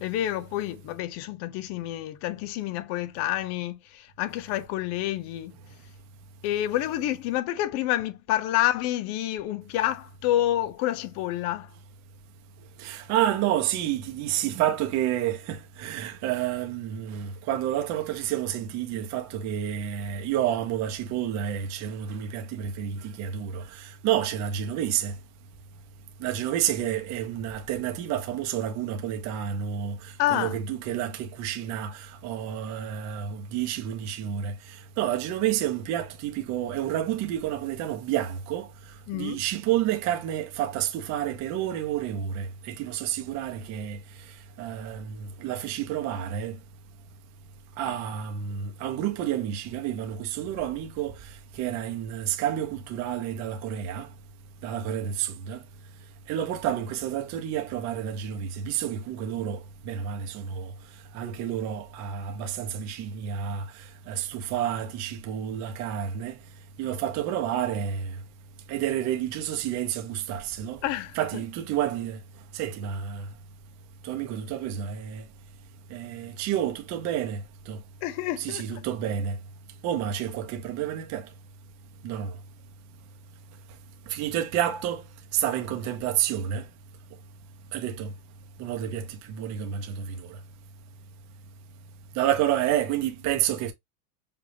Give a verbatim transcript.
È vero, poi vabbè, ci sono tantissimi, tantissimi napoletani anche fra i colleghi. E volevo dirti, ma perché prima mi parlavi di un piatto con la cipolla? Ah, no, sì, ti dissi il fatto che ehm, quando l'altra volta ci siamo sentiti, del fatto che io amo la cipolla e c'è uno dei miei piatti preferiti che adoro. No, c'è la genovese. La genovese che è un'alternativa al famoso ragù napoletano, quello Ah, che, tu, che, la, che cucina oh, eh, dieci quindici ore. No, la genovese è un piatto tipico, è un ragù tipico napoletano bianco di mm, cipolle e carne fatta stufare per ore e ore e ore. E ti posso assicurare che ehm, la feci provare a, a un gruppo di amici che avevano questo loro amico che era in scambio culturale dalla Corea, dalla Corea del Sud, e lo portammo in questa trattoria a provare la genovese, visto che comunque loro, bene o male, sono anche loro ah, abbastanza vicini a eh, stufati, cipolla, carne. Gliel'ho fatto provare ed era il religioso silenzio a gustarselo. Infatti tutti quanti, senti, ma tuo amico tutto questo è... è C O, tutto bene? Ho detto, sì, sì, tutto bene. Oh, ma c'è qualche problema nel piatto? No, no, no. Finito il piatto, stava in contemplazione e ha detto, uno dei piatti più buoni che ho mangiato finora. Dalla Corea, eh, quindi penso che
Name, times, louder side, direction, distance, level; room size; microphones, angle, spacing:
voice 1, 0.0-5.5 6.4-11.7 30.2-30.6 39.1-39.4 70.8-71.4 78.0-78.8, left 13 dB, 40° left, 0.5 m, -28 dB
voice 2, 12.8-25.2 26.2-38.7 39.1-44.0 44.6-46.6 47.8-51.2 51.5-54.1 54.6-55.6 56.3-59.6 59.8-60.7 61.1-63.7 64.1-66.4 66.8-68.1 68.7-70.8 71.1-72.2 72.5-73.3 74.0-75.2 75.9-77.8 78.4-79.4 79.8-81.3 82.0-82.3 84.1-85.0 85.3-86.7 87.7-88.1 88.6-90.4 92.1-93.7, right 10 dB, 40° right, 0.8 m, -29 dB
5.2 x 2.6 x 2.7 m
supercardioid pair, 145°, 45 cm